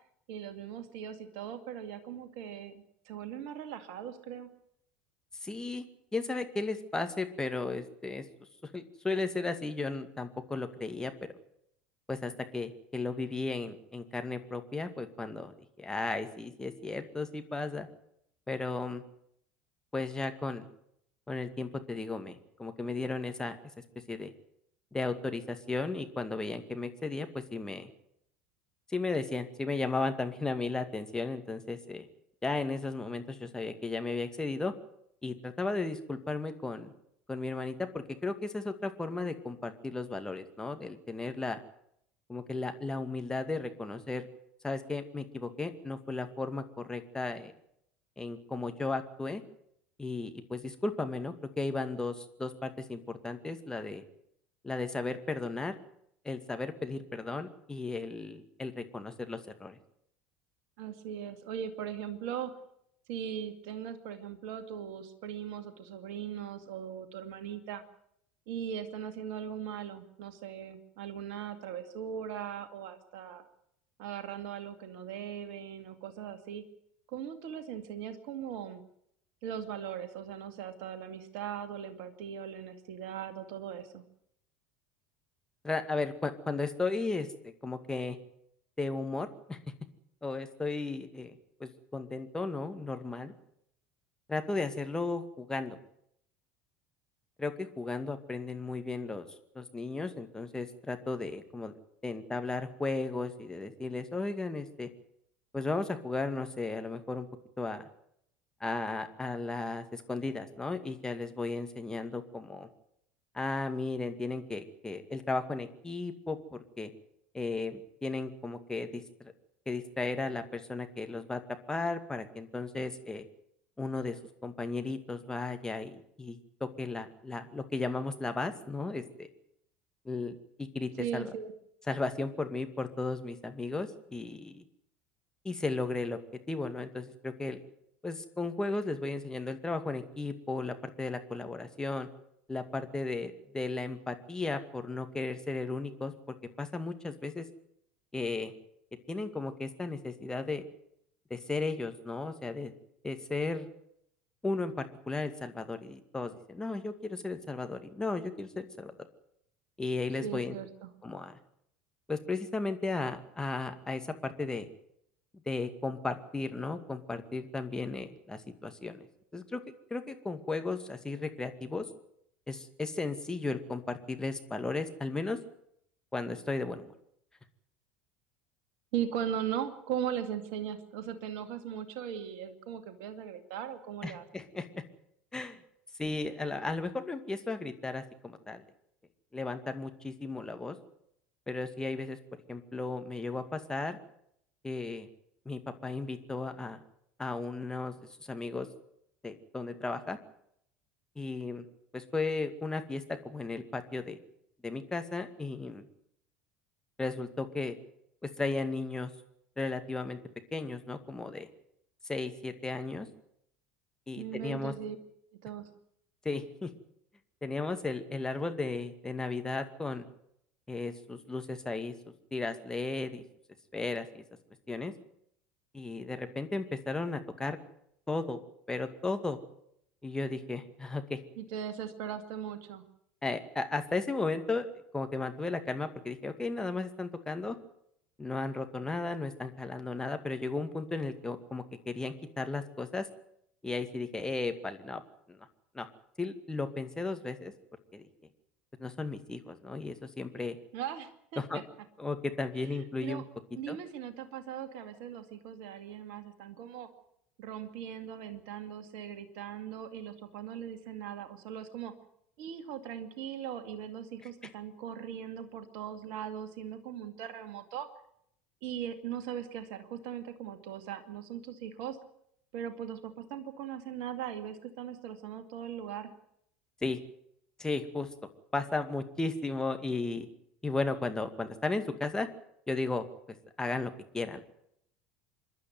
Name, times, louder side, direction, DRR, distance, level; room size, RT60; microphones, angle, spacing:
voice 1, 0.3-4.5 60.8-62.5 63.1-67.8 68.5-73.4 74.0-76.6 77.1-78.8 79.4-84.0 131.0-131.5 160.2-160.9 178.9-184.2 214.2-215.0 215.4-215.7 231.4-232.8 250.7-251.6 252.6-252.7 253.0-253.2 253.5-256.9 257.4-261.9 262.4-267.9 268.6-272.0 272.5-276.1, right 9 dB, 55° right, 9 dB, 2.2 m, -39 dB
voice 2, 5.4-5.8 6.1-8.2 8.7-11.3 12.1-17.9 18.5-19.0 19.9-20.7 21.3-23.6 24.1-24.3 24.9-27.9 28.9-32.1 32.4-34.7 35.2-36.9 37.3-41.6 42.3-44.3 44.6-47.5 48.2-49.4 50.0-54.0 54.6-55.7 56.2-59.8 85.6-88.2 88.8-89.6 90.2-93.3 94.3-95.8 97.4-99.3 99.5-101.7 102.0-104.9 105.5-107.3 107.6-107.9 108.6-112.7 113.3-116.9 117.3-119.3 119.7-121.4 121.7-123.2 123.8-129.3 130.0-131.2 131.9-134.6 135.4-136.2 136.5-137.6 138.0-142.1 142.5-146.1 146.6-147.5 148.1-148.5 149.1-150.6 151.3-152.7 153.0-153.7 154.4-154.7 155.1-158.9 159.8-160.6 161.0-161.3 162.1-164.7 165.5-169.1 169.3-169.6 169.9-171.8 172.5-175.4 176.1-176.9 184.0-184.8 185.3-185.6 186.0-188.6 189.3-190.8 191.5-192.2 192.5-194.0 194.6-195.1 195.5-196.8 197.2-198.0 198.3-198.7 199.2-200.2 201.2-201.7 201.9-204.2 204.6-205.9 207.0-207.8 208.2-209.1 209.6-210.2 210.5-211.5 212.1-213.1 214.1-214.7 216.2-216.7 217.4-220.1 220.7-221.9 222.3-223.2 223.7-224.2 224.7-224.9 225.7-227.6 228.1-228.4 228.7-229.4 230.0-231.2 233.2-237.6 238.2-243.1 243.6-245.0 245.3-245.4 245.7-245.9 246.2-247.5 247.9-248.1 248.8-250.6 251.4-251.6 252.0-253.2 253.7-253.8 276.8-277.0 277.6-278.1 278.5-280.3 280.6-282.3 282.7-284.4, left 3 dB, 10° left, 7 dB, 2.2 m, -35 dB
26.5 x 12.0 x 9.5 m, 0.72 s
figure-of-eight pair, 70°, 6 cm